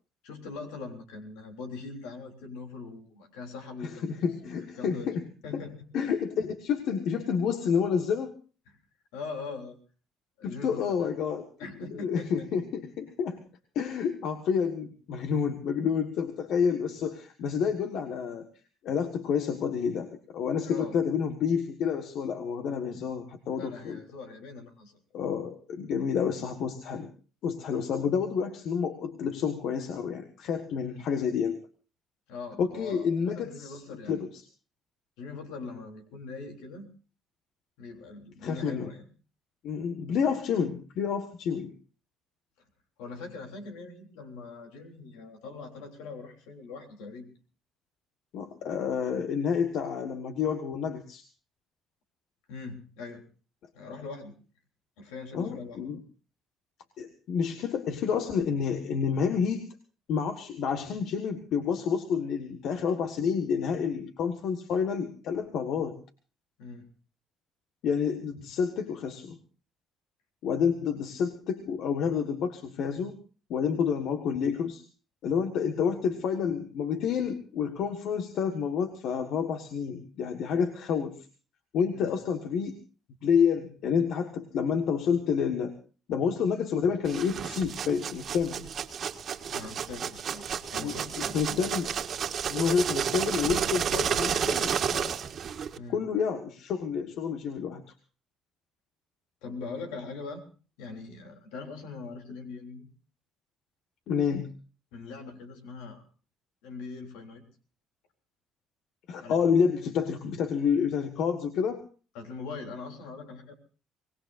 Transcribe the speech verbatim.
شفت اللقطة لما كان بودي هيلد عمل تيرن اوفر وبعد كده سحبه وكان مبسوط الكلام ده؟ شفت شفت البوست اللي هو نزله؟ اه اه شفته. اوه ماي جاد حرفيا مجنون مجنون. انت متخيل؟ بس بس ده يدل على علاقته كويسه ببودي هيلد على فكره. هو ناس كده طلعت بينهم بيف وكده، بس هو لا، هو واخدينها بهزار حتى لا برضه لا هي في هزار، هي باينة انها هزار. اه جميل قوي الصراحه. بوست حلو، بوست حلو صراحه. وده برضه بالعكس ان هم اوضه لبسهم كويسه قوي، يعني تخاف من حاجه زي دي انت. اه اوكي، هو عامة جيمي الناجتس باتلر يعني كليبرز جيمي باتلر لما بيكون رايق كده بيبقى الدنيا خاف حلوة منه. يعني. بلاي اوف جيمي، بلاي اوف جيمي. هو انا فاكر انا فاكر ميامي هيت لما جيمي طلع ثلاث فرق وراح فين لوحده تقريبا. آه النهائي بتاع لما جه واجهوا الناجتس. امم ايوه راح لوحده حرفيا، شال الفرقة اه لوحده. مش كده الفكره اصلا ان ان ميامي هيت ما اعرفش عشان جيمي بيوصل وصلوا لل- في اخر اربع سنين لنهائي الكونفرنس فاينل ثلاث مرات، امم يعني ضد السلتيك وخسروا، وبعدين ضد السلتيك او هي ضد الباكس وفازوا، وبعدين برضه لما واجهوا الليكرز. اللي هو انت انت رحت الفاينل مرتين والكونفرنس ثلاث مرات في اربع سنين، يعني دي حاجه تخوف. وانت اصلا فريق بلاير، يعني انت حتى لما انت وصلت لل لما وصلوا الناجتس هم تقريبا كانوا الاي سي الكامل انا مش فاكر الصراحة. امم كله يا شغل شغل جيمي لوحده. طب هقول لك على حاجة بقى، يعني آه، انت عارف اصلا انا عرفت الام بي اي منين؟ من لعبة كده اسمها ام بي اي الفاينايت، اه عارفها؟ اللي بتاعت ال- بتاعت ال- بتاعت الكاردز وكده. بتاعت الموبايل. انا اصلا هقول لك على حاجة،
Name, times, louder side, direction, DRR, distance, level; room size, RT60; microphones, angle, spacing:
voice 1, 0.2-4.2 4.4-5.1 5.4-5.9 8.7-8.8 9.1-9.8 10.4-11.1 11.6-12.5 20.7-21.0 23.6-25.0 30.8-31.0 32.3-34.2 35.2-36.9 37.8-39.0 43.0-47.3 52.5-53.2 53.7-54.3 55.0-55.8 66.6-66.9 81.9-82.1 89.5-90.4 90.7-91.6 95.8-96.0 99.4-100.4 100.8-102.9 104.9-106.0 106.6-107.4 109.2-109.5 112.1-113.5, left 4 dB, 90° left, 3 dB, 3.5 m, -42 dB
voice 2, 3.8-5.2 5.5-5.6 5.9-8.3 10.4-11.5 11.9-13.4 13.7-18.5 18.8-24.0 25.1-27.1 27.4-31.6 32.6-33.8 34.1-34.3 38.4-38.9 39.6-41.7 48.3-51.2 55.3-56.0 57.0-59.7 60.1-66.0 67.8-69.4 70.4-73.2 73.5-74.8 75.2-81.3 81.7-82.8 83.2-85.7 86.1-88.7 90.8-91.9 92.5-95.1 95.9-97.8 104.1-104.5 109.1-111.8, left 6 dB, 70° left, 7 dB, 1.5 m, -29 dB
sound 1, 87.0-95.8, right 8 dB, 55° right, 1.7 m, -31 dB
24.5 x 19.0 x 2.6 m, 0.38 s
supercardioid pair, 75°, 0 cm